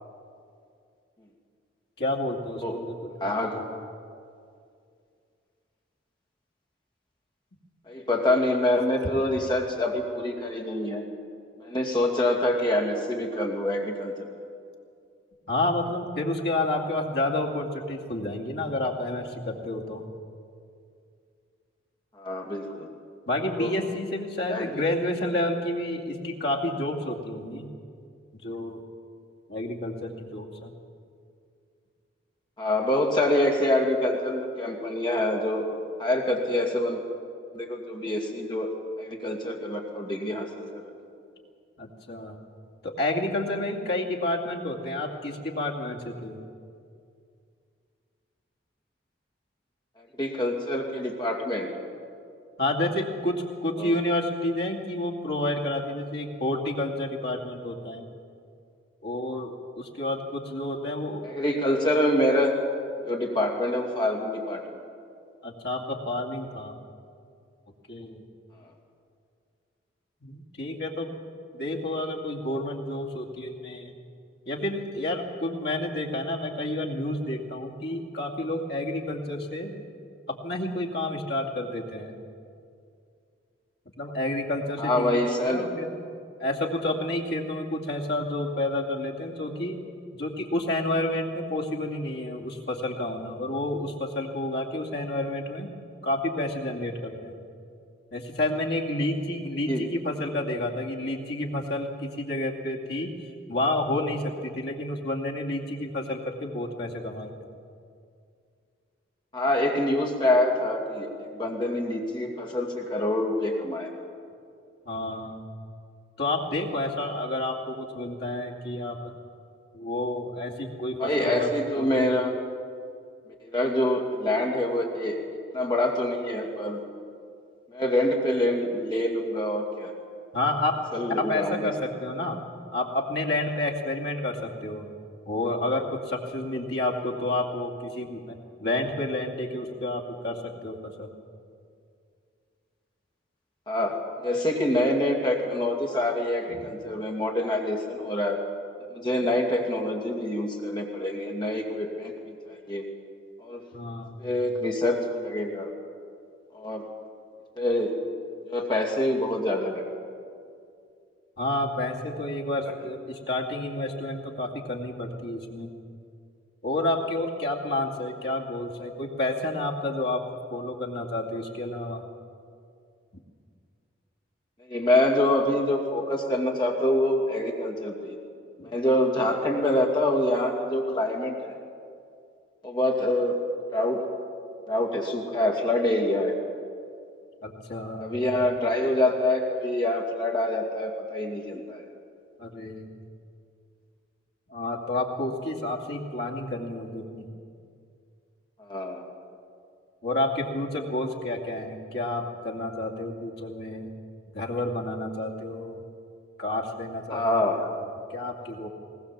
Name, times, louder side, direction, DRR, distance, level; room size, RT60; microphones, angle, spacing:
voice 1, 2.0-3.6 15.5-20.0 23.3-27.7 28.4-28.8 29.5-30.7 41.8-42.4 42.8-46.4 52.6-58.0 59.0-61.2 65.4-66.8 67.9-68.2 70.2-71.2 71.5-73.9 74.5-79.8 80.3-82.1 84.0-85.9 86.4-89.8 90.1-95.7 96.0-97.4 98.1-107.3 114.9-115.4 116.2-119.1 119.7-121.5 121.8-122.0 130.3-130.8 131.1-132.4 132.7-134.9 135.3-141.1 146.5-146.6 153.7-154.3 161.4-165.8 166.6-172.1 178.6-178.7 187.4-188.2 192.4-192.9 194.5-197.3 200.0-203.9 204.3-205.8 206.4-207.4 208.1-208.7, left 1 dB, 55° left, -2 dB, 2.4 m, -30 dB
voice 2, 3.2-3.6 7.9-11.0 11.6-14.2 22.2-22.9 23.6-23.7 24.5-24.8 32.6-35.6 36.0-37.0 37.5-38.7 39.0-40.8 50.2-51.7 53.8-53.9 61.2-62.5 63.0-64.6 84.8-85.7 99.7-99.8 109.3-113.9 121.0-122.3 123.5-125.2 125.5-126.8 127.7-129.9 130.9-131.7 143.7-148.4 148.9-152.9 153.4-153.6 154.2-155.7 156.5-156.9 157.6-157.9 158.5-159.8 174.7-178.1 178.6-181.5 182.6-183.4 183.7-184.0 184.7-186.3 188.0-191.8 198.6-199.0 207.1-207.6, left 1 dB, 25° left, 0 dB, 2.4 m, -26 dB
20.0 x 19.5 x 7.4 m, 2.3 s
head